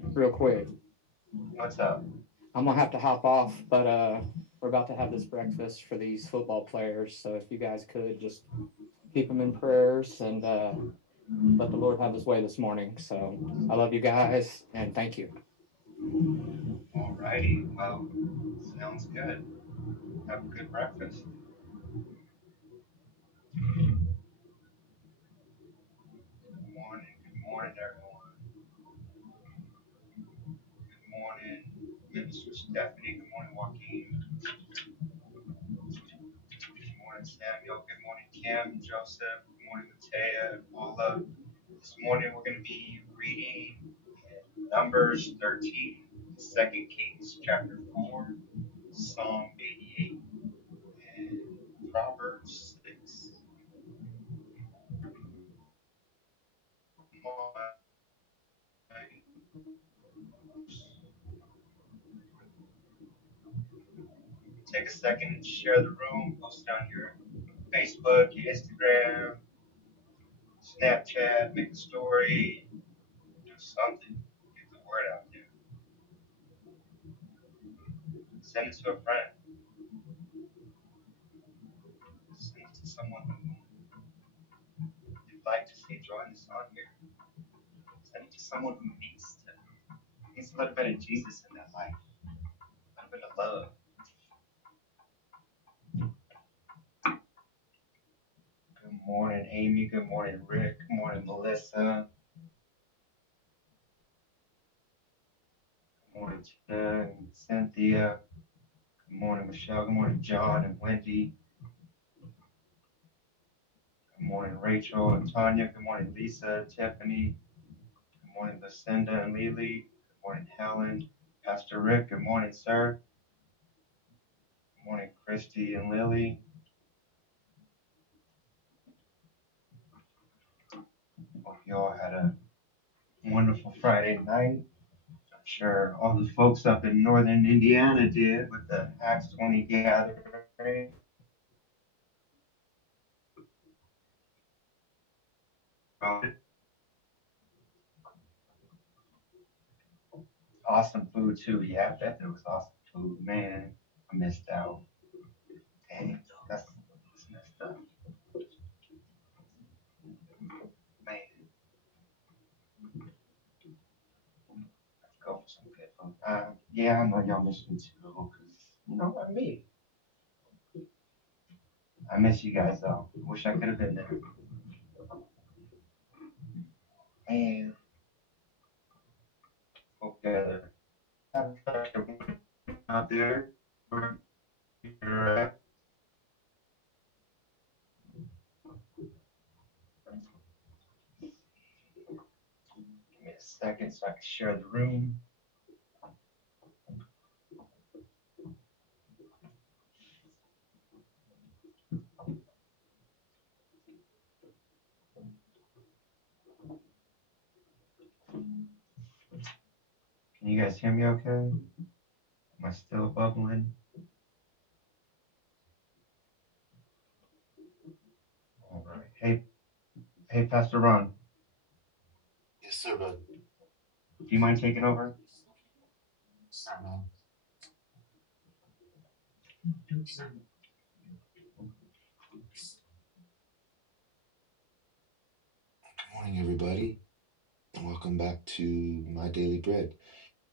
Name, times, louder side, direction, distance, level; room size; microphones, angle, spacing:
voice 1, 0.2-0.6 2.5-4.2 4.6-8.4 9.1-10.8 11.7-13.4 13.7-15.3, left 4 dB, 80° left, 0.7 m, -28 dB
voice 2, 1.3-2.2 5.0-5.6 8.5-8.6 9.4-9.5 10.7-10.9 11.3-12.1 13.2-13.8 14.8-14.9 16.0-21.4 21.9-22.1 23.5-24.1 26.5-27.1 27.4-28.2 31.1-34.8 35.4-36.3 36.8-39.8 40.1-41.2 41.8-43.7 44.3-45.9 46.4-48.6 48.9-50.2 51.0-52.7 53.1-53.3 54.0-54.1 55.0-55.4 57.2-57.7 58.9-59.1 60.7-60.8 63.5-63.6 64.7-67.4 67.7-69.3 70.8-72.6 73.6-73.9 74.9-75.2 77.9-78.0 78.5-79.3 80.3-80.4 82.4-82.5 82.8-83.5 84.8-84.9 85.5-85.6 85.9-86.2 86.5-86.6 88.1-89.3 90.5-91.9 93.1-93.6 95.9-96.1 97.0-97.2 98.8-102.0 106.1-106.4 106.7-108.2 109.1-111.3 114.2-117.3 118.3-119.8 120.2-121.0 121.4-122.9 124.9-126.3 130.7-130.8 131.4-132.3 133.2-134.6 135.5-140.9 146.0-146.3 150.6-152.6 152.9-153.7 154.1-154.7 155.9-156.2 156.5-156.6 157.3-157.7 160.0-160.1 160.5-160.6 161.1-161.2 164.6-164.7 165.2-165.4 166.0-168.3 168.9-169.6 172.1-174.2 175.1-175.2 176.2-176.3 176.5-176.6 177.3-177.7 180.2-180.6 181.3-182.2 182.7-183.4 183.9-184.1 185.0-185.5 190.1-190.2 193.2-195.1 196.9-197.0 202.3-202.4 206.6-206.7 208.3-208.7 209.3-209.5 210.4-211.6 212.6-213.6 219.2-219.4 220.3-221.1 224.3-225.1 229.6-230.4 231.6-231.7, left 3 dB, 50° left, 0.8 m, -30 dB
voice 3, 222.6-223.2 226.5-227.0 230.1-230.3 232.5-232.7 236.0-236.9 237.7-240.3, right 4 dB, 70° right, 0.6 m, -34 dB
4.7 x 2.6 x 2.2 m
omnidirectional pair, 2.3 m